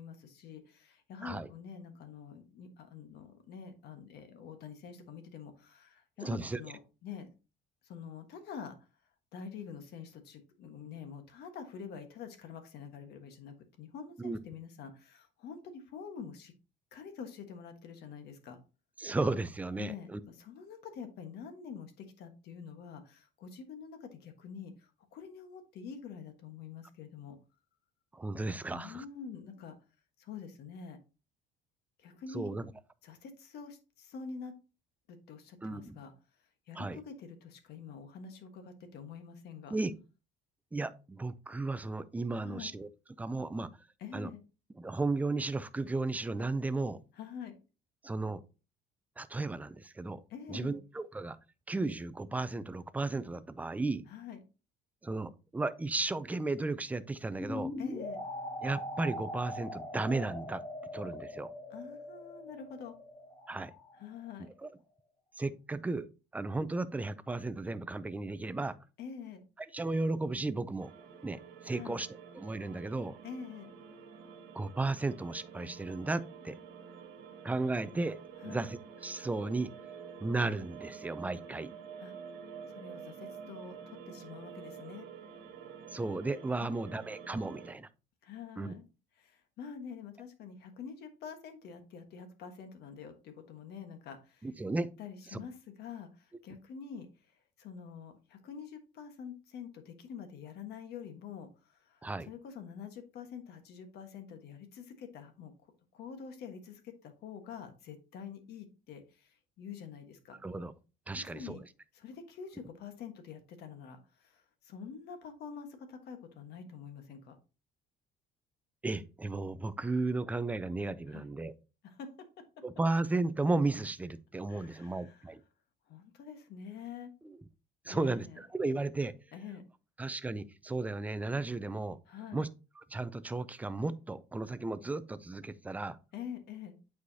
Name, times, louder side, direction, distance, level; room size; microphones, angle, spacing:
voice 1, 0.0-7.3 7.8-8.8 9.3-16.5 16.9-18.6 19.8-27.4 28.4-29.7 30.2-31.0 32.0-32.5 33.0-34.5 35.1-36.1 36.7-39.7 42.3-42.7 44.0-44.4 47.1-47.6 50.3-50.8 54.1-54.4 57.8-58.2 61.7-62.9 63.9-64.5 69.0-69.4 71.6-72.0 73.2-73.7 78.4-78.7 82.0-82.1 82.7-85.1 86.6-87.0 88.2-88.8 89.2-94.5 95.0-105.5 105.9-110.4 111.1-111.6 111.9-117.4 121.1-121.3 121.8-122.3 122.6-122.7 124.5-125.3 125.9-127.1 127.9-128.4 129.3-129.6 132.1-132.4 136.1-136.8, left 6 dB, 60° left, 1.4 m, -46 dB
voice 2, 6.2-6.6 14.2-14.4 19.0-20.2 28.1-29.0 32.3-32.6 35.6-36.0 36.8-37.0 39.7-39.9 40.7-42.9 43.2-43.7 44.1-44.3 44.8-47.0 48.0-48.4 49.2-50.2 50.5-51.4 51.7-54.0 55.0-57.7 58.6-60.6 60.9-61.5 63.5-63.7 64.6-64.7 65.4-66.1 66.3-68.8 69.7-70.9 71.2-72.1 72.3-73.1 74.5-76.6 77.4-78.2 78.4-79.7 80.2-81.7 85.9-87.9 88.6-88.7 94.4-94.9 95.3-95.4 102.0-102.3 110.4-110.7 111.1-111.6 118.8-121.5 122.6-125.4 127.9-129.1 130.0-132.0 132.3-132.5 132.9-136.0, right 3 dB, 10° right, 0.4 m, -34 dB
sound 1, 57.4-64.2, left 1 dB, 25° left, 1.9 m, -42 dB
sound 2, 70.8-87.7, right 7 dB, 70° right, 1.5 m, -49 dB
8.3 x 4.8 x 2.7 m
cardioid pair, 135°, 19 cm